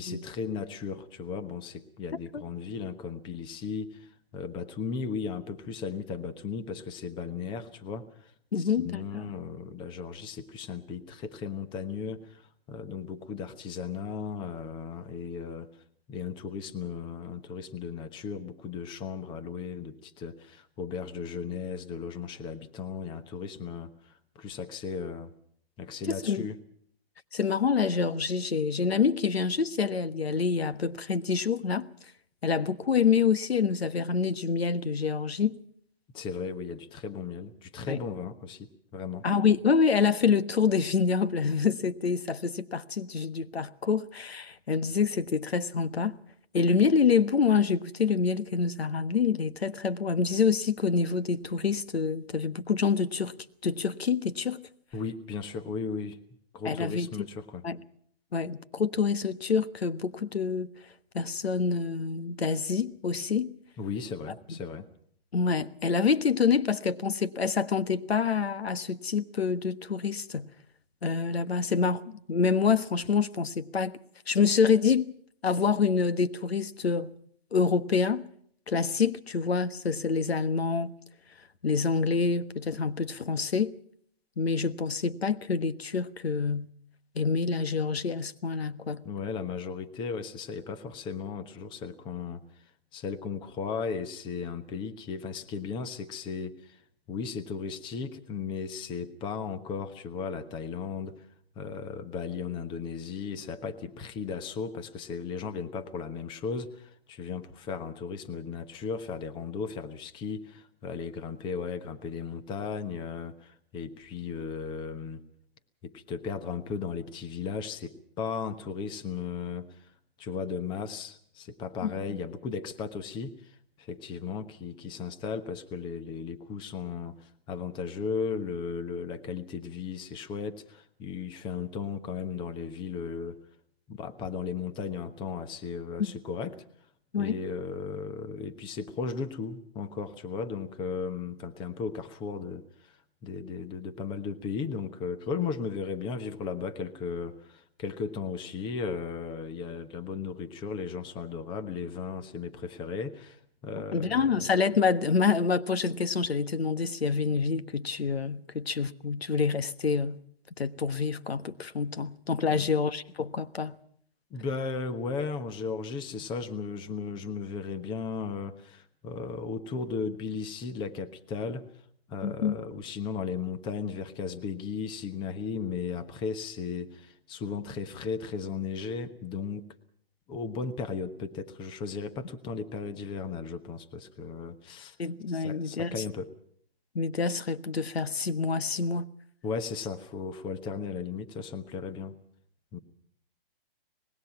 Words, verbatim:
c'est très nature, tu vois. Bon, c'est, il y a des grandes villes hein, comme Tbilissi, euh, Batumi, oui, il y a un peu plus à la limite à Batumi parce que c'est balnéaire, tu vois. Mhm, d'accord. Sinon, euh, la Géorgie, c'est plus un pays très, très montagneux, euh, donc beaucoup d'artisanat euh, et, euh, et un tourisme, un tourisme de nature, beaucoup de chambres à louer, de petites euh, auberges de jeunesse, de logements chez l'habitant. Il y a un tourisme euh, plus axé, euh, axé Tu sais, C'est là-dessus. c'est marrant la Géorgie. J'ai j'ai une amie qui vient juste d'y aller. Elle y est allée il y a à peu près dix jours là. Elle a beaucoup aimé aussi. Elle nous avait ramené du miel de Géorgie. C'est vrai, oui, il y a du très bon miel, du très Ouais. bon vin aussi, vraiment. Ah oui, oui, oui, elle a fait le tour des vignobles. C'était, ça faisait partie du, du parcours. Elle me disait que c'était très sympa. Et le miel, il est bon, hein. J'ai goûté le miel qu'elle nous a ramené. Il est très, très bon. Elle me disait aussi qu'au niveau des touristes, tu avais beaucoup de gens de Turquie, de Turquie, des Turcs. Oui, bien sûr, oui, oui. Gros Elle avait tourisme été, turc, ouais. ouais, ouais, gros tourisme turc, beaucoup de personnes euh, d'Asie aussi. Oui, c'est vrai, c'est vrai. Ouais, elle avait été étonnée parce qu'elle pensait, elle s'attendait pas à, à ce type de touristes euh, là-bas. C'est marrant. Même moi, franchement, je pensais pas. que- Je me serais dit avoir une des touristes européens classiques, tu vois, ça c'est les Allemands, les Anglais, peut-être un peu de Français, mais je pensais pas que les Turcs euh, aimaient la Géorgie à ce point-là, quoi. Ouais, la majorité, ouais, c'est ça, et pas forcément toujours celle qu'on celle qu'on croit, et c'est un pays qui est, enfin, ce qui est bien, c'est que c'est, oui, c'est touristique, mais c'est pas encore, tu vois, la Thaïlande, euh, Bali en Indonésie, ça n'a pas été pris d'assaut parce que c'est, les gens viennent pas pour la même chose. Tu viens pour faire un tourisme de nature, faire des randos, faire du ski, euh, aller grimper, ouais, grimper des montagnes, euh, et puis, euh, et puis te perdre un peu dans les petits villages, c'est pas un tourisme, euh, tu vois, de masse. C'est pas pareil. Il y a beaucoup d'expats aussi, effectivement, qui, qui s'installent parce que les, les, les coûts sont avantageux, le, le- la qualité de vie, c'est chouette. Il fait un temps quand même dans les villes, euh, bah, pas dans les montagnes, un temps assez, euh, assez correct. Et, Oui. euh, et puis c'est proche de tout encore, tu vois. Donc, euh, enfin, t'es un peu au carrefour de, des- des- de, de pas mal de pays. Donc, euh, tu vois, moi, je me verrais bien vivre là-bas quelques, quelques temps aussi. Euh, Il y a de la bonne nourriture, les gens sont adorables, les vins, c'est mes préférés. Euh, Bien, ça allait être ma, ma, ma prochaine question. J'allais te demander s'il y avait une ville que tu, euh, que tu, où tu voulais rester, euh, peut-être pour vivre quoi, un peu plus longtemps. Donc la Géorgie, pourquoi pas? ben ouais, en Géorgie, c'est ça, je me, je me, je me verrais bien euh, euh, autour de Tbilissi, de la capitale, Mhm. euh, ou sinon dans les montagnes vers Kazbegi, Signahi, mais après c'est souvent très frais, très enneigé, donc aux bonnes périodes peut-être. Je choisirais pas tout le temps les périodes hivernales, je pense, parce que Et, ouais, ça, ça l'idéal, caille un peu. l'idéal serait de faire six mois, six mois. Ouais, c'est ça, faut, faut alterner à la limite, ça, ça me plairait bien.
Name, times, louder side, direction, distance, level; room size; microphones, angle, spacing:
voice 1, 0.0-15.7 16.1-25.3 25.8-26.6 36.1-39.2 54.9-56.2 56.5-57.7 63.8-64.9 89.0-92.6 92.9-96.8 97.1-101.3 101.6-115.2 115.8-119.9 120.2-133.5 133.9-136.6 137.2-154.4 162.5-162.7 164.3-171.7 172.1-179.7 180.3-185.0 185.3-186.4 189.4-192.2 192.7-192.8, left 5 dB, 15° left, 1.1 m, -36 dB
voice 2, 8.5-9.2 26.1-26.5 27.3-31.9 32.4-35.5 37.9-38.0 39.2-46.2 46.5-53.3 53.6-54.6 56.6-57.3 57.6-57.8 58.3-60.7 61.1-63.5 64.5-64.6 65.3-70.5 71.0-74.0 74.3-75.1 75.4-77.1 77.5-78.3 78.7-80.9 81.6-83.7 84.4-86.7 87.1-89.0 121.8-122.2 136.0-136.1 137.1-137.4 153.9-160.2 160.6-163.8 172.2-172.6 185.0-186.0 186.9-189.1, left 5 dB, 85° left, 1.4 m, -27 dB
24.5 x 20.0 x 5.9 m
hypercardioid pair, 150°, 30 cm